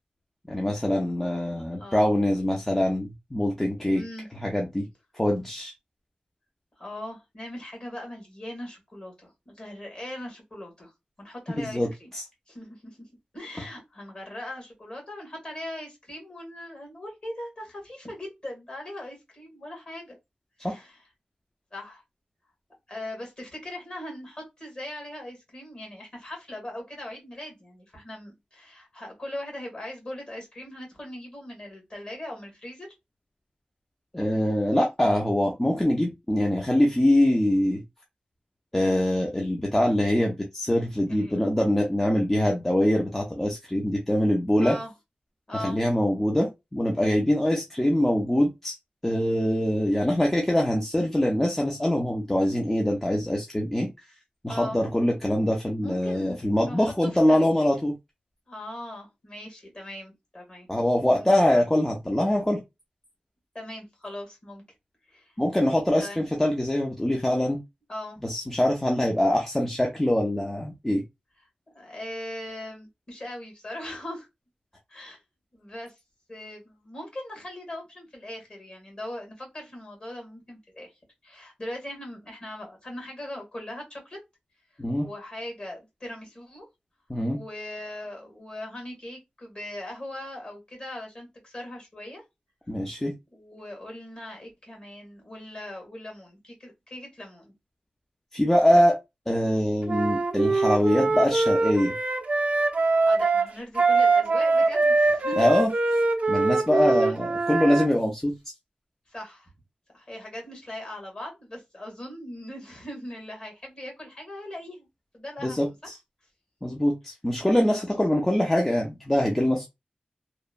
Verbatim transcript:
يعني مثلا آه. براونيز مثلا، مولتن كيك، إمم. الحاجات دي، فودج. آه، نعمل حاجة بقى مليانة شوكولاتة، غرقانة شوكولاتة ونحط عليها آيس كريم. بالظبط. هنغرقها شوكولاتة ونحط عليها آيس كريم ونقول إيه ده، ده خفيفة جدًا، ده عليها آيس كريم ولا حاجة. صح. صح. آآ، بس تفتكر إحنا هنحط إزاي عليها آيس كريم؟ يعني إحنا في حفلة بقى وكده وعيد ميلاد يعني، فإحنا م ه كل واحد هيبقى عايز بولة آيس كريم هندخل نجيبه من التلاجة أو من الفريزر؟ آه لا، هو ممكن نجيب يعني، اخلي فيه آه البتاع اللي هي بتسيرف دي، ال بنقدر ن- نعمل بيها الدواير بتاعة الايس كريم دي، بتعمل البولة. آه، آه، نخليها موجودة ونبقى جايبين ايس كريم موجود. آه يعني احنا كده كده هنسيرف للناس، هنسألهم هم انتوا عايزين ايه، ده انت عايز ايس كريم ايه. آه، نحضر كل الكلام ده في ال- ممكن في المطبخ نحطه في ونطلع لهم على طول. آه، ماشي تمام، تمام، هو في وقتها هياكلها، هنطلعها هياكلها. تمام، خلاص ممكن. ممكن نحط الايس كريم تمام، في تلج زي ما بتقولي فعلا. آه. بس مش عارف هل هيبقى احسن شكل ولا ايه. آمم، مش أوي بصراحة. بس ممكن نخلّي ده option في الآخر، يعني ندو نفكّر في الموضوع ده ممكن في الآخر. دلوقتي إحنا م إحنا خدنا حاجة كلّها chocolate مم. وحاجة تيراميسو مم. و وhoney cake بقهوة أو كده علشان تكسرها شوية، ماشي. وقُلنا إيه كمان وال والليمون كيكة كيكة ليمون. في بقى آم، الحلويات بقى الشرقية. آه، ده إحنا هنرضي كل الأذواق بجد. اه، ما الناس بقى كله لازم يبقى مبسوط. صح، صح، هي حاجات مش لايقة على بعض بس أظن إن اللي هيحب ياكل حاجة هيلاقيها، وده الأهم صح؟ بالظبط. مظبوط، مش كل الناس هتاكل من بالضبط. كل حاجة يعني، كده هيجي لنا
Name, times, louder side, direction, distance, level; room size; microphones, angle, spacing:
voice 1, 0.5-4.0 4.4-4.9 5.1-5.7 11.6-11.9 12.1-12.2 20.6-20.8 34.1-37.8 38.7-44.8 45.6-48.7 49.0-53.9 54.4-57.9 60.7-62.6 65.4-67.6 68.2-71.0 84.8-85.1 87.1-87.4 92.7-93.1 98.3-99.0 99.3-101.9 105.4-105.7 106.3-108.3 115.4-116.0 116.6-119.7, left 1 dB, 15° left, 0.5 m, -23 dB
voice 2, 1.8-2.1 3.9-4.3 6.8-10.9 11.2-12.1 12.5-13.0 13.3-20.2 20.6-21.0 21.7-22.0 22.9-32.9 41.1-41.4 44.6-44.9 45.5-45.8 54.5-54.8 55.8-57.5 58.5-60.7 61.1-61.7 63.5-64.6 65.1-65.3 66.0-66.2 67.9-68.2 71.7-74.3 74.9-75.2 75.5-75.9 76.3-80.9 81.2-84.2 85.0-86.6 87.3-92.2 93.3-97.5 103.1-105.4 106.8-107.2 109.1-109.5 109.9-114.9 115.1-115.7 117.7-117.8, left 1 dB, 35° left, 1.5 m, -40 dB
Wind instrument woodwind instrument, 99.9-107.9, right 3 dB, 50° right, 0.5 m, -23 dB
2.9 x 2.1 x 2.4 m
wide cardioid pair, 115°, 3 cm